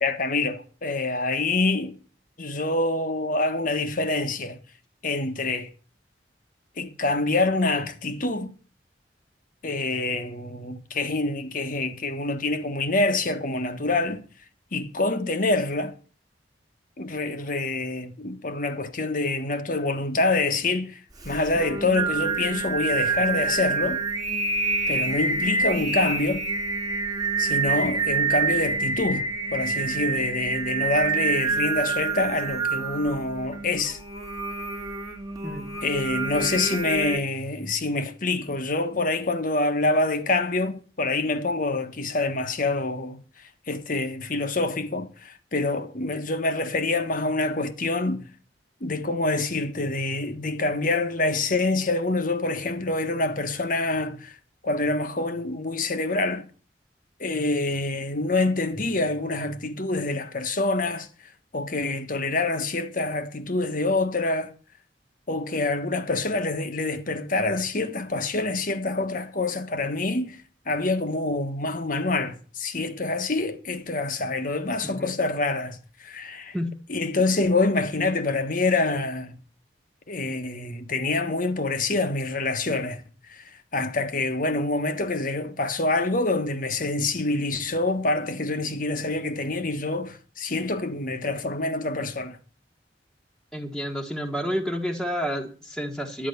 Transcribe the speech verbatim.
Ya, Camilo, eh, ahí yo hago una diferencia entre eh, cambiar una actitud eh, que, es in- que, es- que uno tiene como inercia, como natural, y contenerla re- re- por una cuestión de un acto de voluntad, de decir, más allá de todo lo que yo pienso, voy a dejar de hacerlo, pero no implica un cambio, sino eh, un cambio de actitud, por así decir, de, de- de no darle rienda suelta a lo que uno es. Mm. Eh, no sé si me, si me explico. Yo por ahí cuando hablaba de cambio, por ahí me pongo quizá demasiado este, filosófico, pero me- yo me refería más a una cuestión de cómo decirte, de, de cambiar la esencia de uno. Yo, por ejemplo, era una persona, cuando era más joven, muy cerebral. Eh, no entendía algunas actitudes de las personas o que toleraran ciertas actitudes de otras o que a algunas personas les de- le despertaran ciertas pasiones, ciertas otras cosas. Para mí había como más un manual. Si esto es así, esto es así, y lo demás son Ujú. cosas raras. Y entonces vos imagínate, para mí era, eh, tenía muy empobrecidas mis relaciones. Hasta que, bueno, un momento que llegó- pasó algo donde me sensibilizó partes que yo ni siquiera sabía que tenían y yo siento que me transformé en otra persona. Entiendo. Sin embargo, yo creo que esa sensación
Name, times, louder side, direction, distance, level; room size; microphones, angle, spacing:
voice 1, 0.0-2.0 2.4-4.6 5.0-5.7 6.8-8.5 9.6-14.2 14.7-15.9 17.0-21.0 21.2-24.0 24.9-26.4 27.4-34.0 35.8-43.2 43.7-48.2 48.8-54.3 54.6-56.5 57.2-61.1 61.5-64.5 65.3-70.4 70.7-76.6 76.9-79.3 80.1-83.0 83.3-83.4 83.7-92.4, left 2 dB, 50° left, 1.5 m, -26 dB
Singing, 21.2-37.2, right 4 dB, 20° right, 1.7 m, -27 dB
voice 2, 35.4-35.8 74.8-75.1 76.5-76.8 93.5-96.3, equal, 5° left, 1.5 m, -30 dB
11.5 x 10.0 x 6.9 m
head